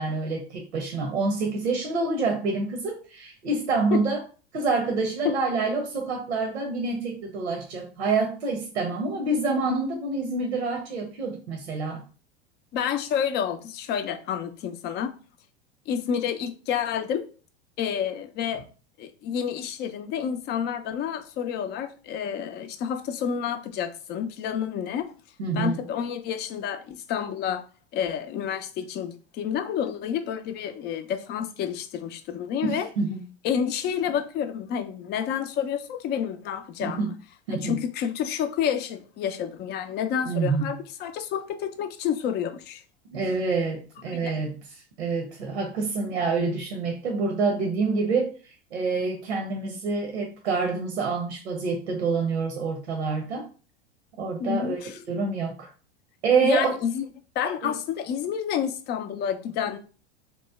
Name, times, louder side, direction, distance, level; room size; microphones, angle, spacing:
voice 1, 0.0-4.2 4.5-12.0 25.4-25.8 32.6-33.2 36.8-37.1 37.5-37.8 40.3-40.7 43.1-48.3 48.7-53.4 54.2-54.8 55.1-55.7 56.2-56.7 57.6-57.7, right 4 dB, 90° right, 0.8 m, -27 dB
voice 2, 12.7-15.2 15.9-17.3 17.8-18.6 19.0-25.1 25.6-27.7 27.9-32.9 33.4-37.0 37.6-42.8 44.1-44.4 54.4-55.0 56.4-57.1 57.4-59.8, left 8 dB, 30° left, 0.4 m, -29 dB
2.9 x 2.1 x 3.4 m
hypercardioid pair, 100°, 33 cm